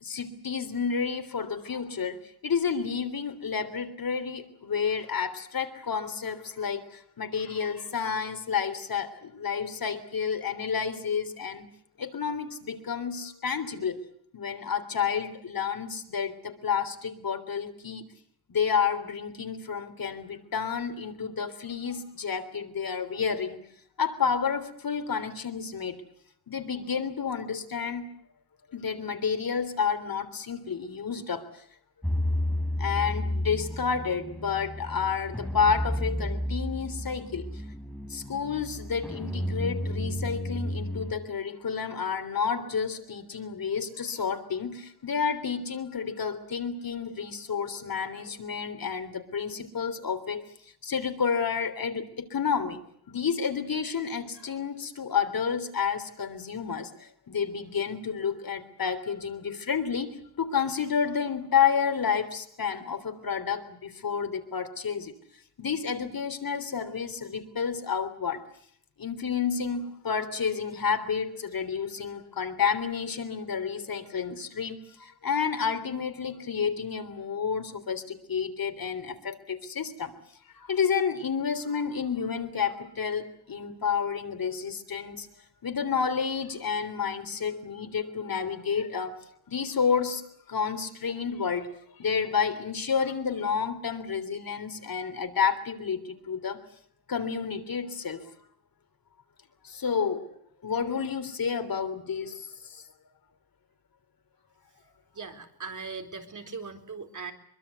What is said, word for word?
citizenry for the future. It is a living laboratory where abstract concepts like material science, life, cy- life cycle analysis, and economics becomes tangible. When a child learns that the plastic bottle key they are drinking from can be turned into the fleece jacket they are wearing, a powerful connection is made. They begin to understand that materials are not simply used up and discarded but are the part of a continuous cycle. Schools that integrate recycling into the curriculum are not just teaching waste sorting, they are teaching critical thinking, resource management, and the principles of a circular edu- economy. These education extends to adults as consumers. They begin to look at packaging differently, to consider the entire lifespan of a product before they purchase it. This educational service ripples outward, influencing purchasing habits, reducing contamination in the recycling stream, and ultimately creating a more sophisticated and effective system. It is an investment in human capital, empowering resistance with the knowledge and mindset needed to navigate a resource constrained world, thereby ensuring the long term resilience and adaptability to the community itself. So, what will you say about this? Yeah, I definitely want to add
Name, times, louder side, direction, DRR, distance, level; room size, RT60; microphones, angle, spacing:
voice 1, 0.0-11.6 12.0-14.0 14.3-18.0 18.5-23.6 24.0-26.0 26.5-28.1 28.7-31.6 32.8-37.5 38.1-50.4 50.8-52.8 53.1-65.1 65.6-68.4 69.0-80.1 80.5-85.3 85.6-89.2 89.5-90.2 90.5-91.7 92.0-96.6 97.1-98.2 99.6-100.3 100.6-102.8, left 6 dB, 65° left, 9 dB, 3.5 m, -30 dB
sound 1, 32.0-41.1, left 1 dB, 5° left, 3.3 m, -32 dB
voice 2, 105.1-107.3, right 4 dB, 55° right, 7 dB, 4.1 m, -39 dB
25.5 x 23.0 x 8.2 m, 0.66 s
wide cardioid pair, 170°, 37 cm